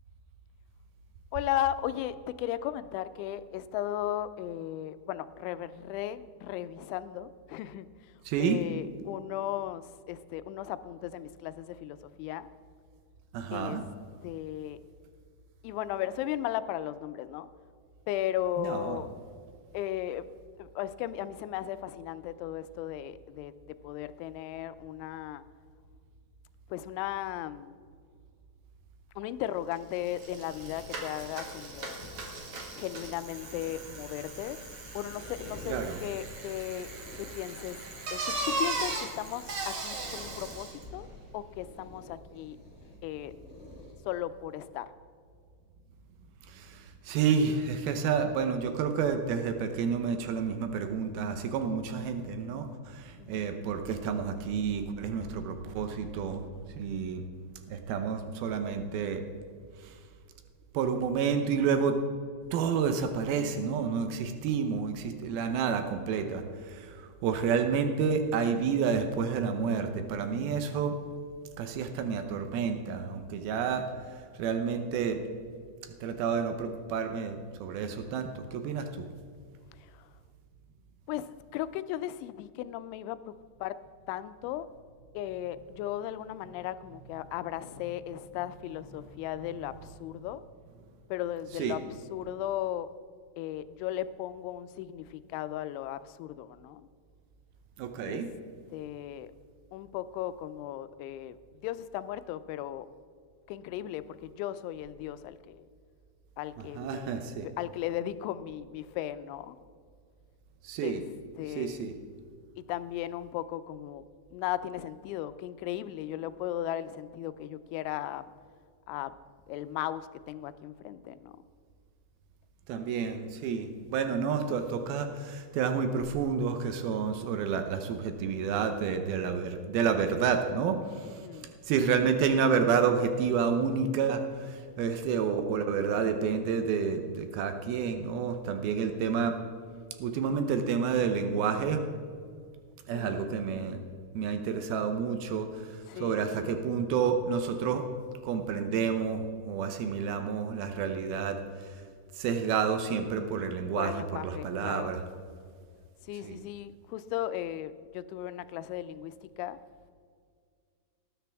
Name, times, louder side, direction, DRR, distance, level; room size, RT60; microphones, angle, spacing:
voice 1, 1.3-7.9 8.4-12.5 13.5-13.8 14.2-14.8 15.6-17.5 18.1-19.1 19.7-20.3 20.6-25.4 26.7-27.8 29.2-32.0 32.7-34.6 34.9-37.8 38.1-41.1 41.3-42.6 43.0-43.3 44.1-44.9 53.2-53.6 73.0-73.1 79.8-80.1 81.1-83.3 83.6-83.8 84.1-84.7 85.1-90.4 91.1-91.8 92.1-92.9 93.4-96.8 98.1-98.2 98.7-99.3 99.7-101.4 101.6-102.9 103.5-105.7 106.4-109.6 110.8-111.0 111.4-111.9 112.6-114.0 114.3-118.3 118.9-119.1 119.5-121.3 131.1-131.5 142.9-143.3 145.9-146.6 153.8-154.9 156.0-159.6, left 12 dB, 85° left, 14 dB, 2.9 m, -36 dB
voice 2, 8.3-8.6 13.3-13.8 18.6-19.0 35.7-36.0 46.5-56.4 56.8-57.2 57.7-59.2 59.8-59.9 60.7-62.0 62.5-71.0 71.6-73.9 74.4-75.2 76.0-79.1 91.6-91.8 97.8-98.3 106.8-107.5 110.6-111.0 111.6-111.9 122.7-131.2 131.7-139.4 140.0-141.8 142.9-143.8 144.2-147.9 148.2-151.4 152.2-155.0 156.2-156.4, right 6 dB, 80° right, 7 dB, 2.2 m, -29 dB
Bicycle, 29.7-29.8 30.0-40.8, right 2 dB, 60° right, 1.5 m, -38 dB
sound 1, 29.9-44.0, left 2 dB, 35° left, 4.7 m, -49 dB
18.5 x 10.0 x 3.5 m, 2.1 s
omnidirectional pair, 5.3 m